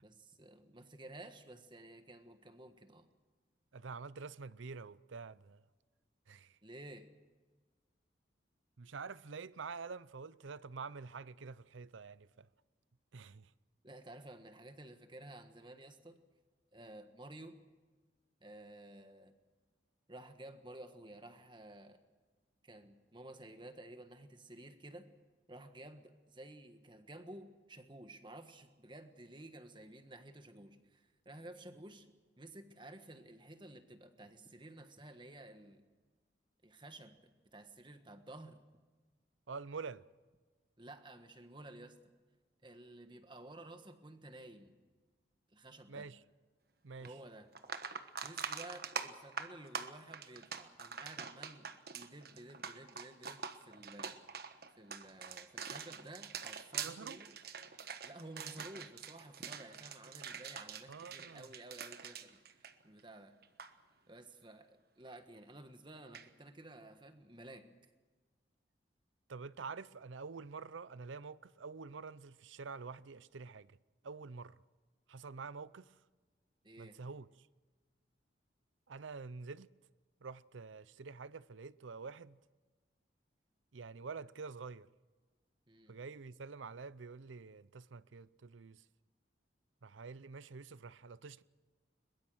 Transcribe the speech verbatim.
بس آه، ما افتكرهاش، بس يعني كان ممكن كان ممكن اه. انت عملت رسمة كبيرة وبتاع ده. ليه؟ مش عارف، لقيت معاه قلم فقلت لا، طب ما اعمل حاجة كده في الحيطة يعني ف لا انت عارف، أنا من الحاجات اللي فاكرها عن زمان يا اسطى، آه ماريو. آه راح جاب ماريو اخويا، راح آه كان ماما سايباه تقريبا ناحية السرير كده، راح جاب زي كان جنبه شاكوش، معرفش بجد ليه كانوا سايبين ناحيته شاكوش. راح جاب شاكوش، مسك عارف ال- الحيطة اللي بتبقى بتاعت السرير نفسها، اللي هي ال- الخشب بتاع السرير بتاع الظهر. اه، الملل. لا مش المولى يا اسطى، اللي بيبقى ورا راسك وانت نايم، الخشب ده. ماشي هو ماشي. ده. ميسي بقى الفنان اللي جواه حب يطلع، قام قاعد عمال يدب دب دب دب دب في ال في ال في الخشب ده، حفره كسره. كله. لا هو ما كسروش، بس هو حفره يعني، فاهم، عامل زي علامات كتير اه. قوي قوي قوي كده في البتاع ده. بس ف لا يعني انا بالنسبه لي انا كنت انا كده فاهم ملاك. طب انت عارف، انا اول مرة انا ليا موقف، اول مرة انزل في الشارع لوحدي اشتري حاجة، اول مرة حصل معايا موقف ما ايه؟ انساهوش. انا نزلت رحت اشتري حاجة فلقيت واحد، يعني ولد كده صغير، امم. فجاي بيسلم عليا بيقول لي انت اسمك ايه؟ قلت له يوسف. راح قايل لي ماشي يا يوسف، راح لطشني.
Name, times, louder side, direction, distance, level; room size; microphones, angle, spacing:
voice 1, 0.0-3.1 6.6-7.1 13.8-16.2 16.7-17.6 18.4-19.3 20.1-22.0 22.6-25.1 25.5-32.1 32.4-35.8 36.6-38.6 40.8-42.0 42.6-44.7 45.5-46.1 47.0-47.5 48.2-54.2 54.8-57.3 58.0-63.4 64.1-67.7 76.6-77.0 85.7-86.0, right 1 dB, 25° right, 1.5 m, -53 dB
voice 2, 3.7-5.6 6.3-6.6 8.8-12.5 13.1-13.5 39.5-40.0 45.9-46.2 46.8-47.1 56.8-57.2 60.9-61.5 69.3-73.8 74.0-74.6 75.1-75.9 76.8-77.3 78.9-79.7 80.2-82.4 83.7-84.9 85.9-88.8 89.8-91.4, right 4 dB, 90° right, 0.6 m, -47 dB
sound 1, 47.1-47.2 47.5-63.2 63.4-63.7 66.1-66.3, right 6 dB, 55° right, 1.2 m, -44 dB
22.0 x 22.0 x 6.4 m
head